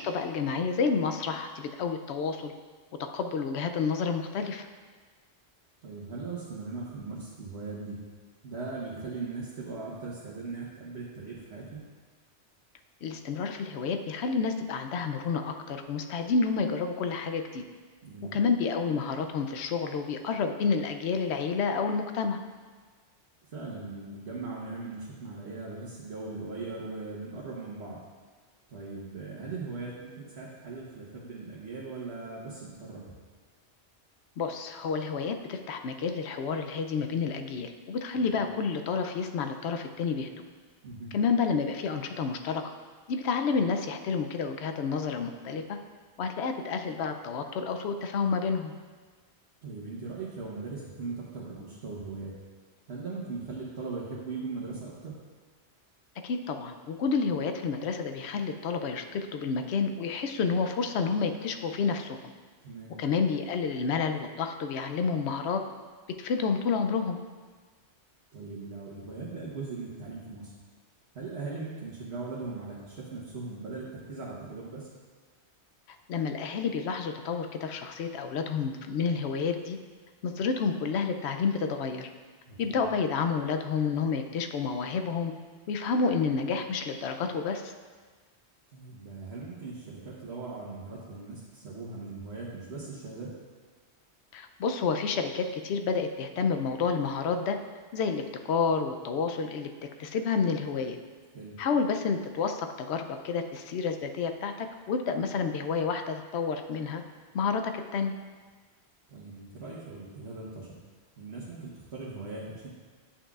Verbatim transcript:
الطاقة بقى الجماعية زي المسرح دي بتقوي التواصل وتقبل وجهات النظر المختلفة. طيب هل لو استمرينا في ممارسة الهوايات دي ده بيخلي الناس تبقى أكتر استعداد إن هي تتقبل التغيير في حياتها؟ الاستمرار في الهوايات بيخلي الناس تبقى عندها مرونة أكتر ومستعدين إن هم يجربوا كل حاجة جديدة، جميل. وكمان بيقوي مهاراتهم في الشغل وبيقرب بين الأجيال العيلة أو المجتمع. فعلا لما بنتجمع ونعمل نشاط مع العيلة بحس الجو بيتغير وبنقرب من بعض. طيب هل الهوايات بتساعد في حل الخلافات بين الأجيال ولا بس بتفرقها؟ بص، هو الهوايات بتفتح مجال للحوار الهادي ما بين الأجيال وبتخلي بقى كل طرف يسمع للطرف التاني بهدوء. مهم. كمان بقى لما يبقى في أنشطة مشتركة دي بتعلم الناس يحترموا كده وجهات النظر المختلفة، وهتلاقيها بتقلل بقى التوتر أو سوء التفاهم ما بينهم. طيب انت رأيك لو المدارس اهتمت أكتر بالأنشطة والهوايات هل ده ممكن يخلي الطلبة يحبوا يجوا المدرسة أكتر؟ أكيد طبعا، وجود الهوايات في المدرسة ده بيخلي الطلبة يرتبطوا بالمكان ويحسوا إن هو فرصة إن هم يكتشفوا فيه نفسهم، تمام. وكمان بيقلل الملل والضغط وبيعلمهم مهارات بتفيدهم طول عمرهم. طيب لو الهوايات بقت جزء من التعليم في مصر هل الأهالي ممكن يشجعوا أولادهم على اكتشاف نفسهم بدل التركيز على الدرجات بس؟ لما الأهالي بيلاحظوا تطور كده في شخصية أولادهم من الهوايات دي، نظرتهم كلها للتعليم بتتغير. بيبدأوا بقى يدعموا أولادهم إن هم يكتشفوا مواهبهم ويفهموا إن النجاح مش للدرجات وبس. طيب هل ممكن الشركات تدور على المهارات اللي الناس اكتسبوها من الهوايات مش بس الشهادات؟ بص، هو في شركات كتير بدأت تهتم بموضوع المهارات ده زي الابتكار والتواصل اللي بتكتسبها من الهواية. حلو. حاول بس إن تتوثق تجاربك كده في السيرة الذاتية بتاعتك، وابدأ مثلا بهواية واحدة تطور منها مهاراتك التانية. طيب انت رأيك لو الاتجاه ده انتشر الناس ممكن تختار الهوايات عشان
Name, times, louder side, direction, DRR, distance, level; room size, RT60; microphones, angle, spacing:
voice 1, 0.0-2.5 3.1-4.6 13.0-17.6 18.3-22.4 34.4-40.3 41.1-42.6 43.1-45.8 46.2-48.7 56.2-62.3 63.0-65.6 66.2-67.2 76.1-79.8 80.2-82.1 82.6-85.3 85.7-87.7 94.3-97.6 97.9-99.7 100.0-101.0 101.6-107.0 107.3-108.1, left 5 dB, 75° left, 6 dB, 0.8 m, -29 dB
voice 2, 5.8-8.0 8.4-11.8 18.0-18.4 23.5-28.0 28.7-33.1 38.3-38.4 40.8-41.1 49.6-52.3 52.9-55.1 62.6-62.9 68.3-70.5 71.1-74.9 82.5-82.8 88.7-93.3 101.3-101.6 109.1-110.8 111.2-112.7, right 3 dB, 70° right, -6 dB, 1.3 m, -39 dB
9.7 x 5.8 x 2.4 m, 1.5 s
omnidirectional pair, 1.1 m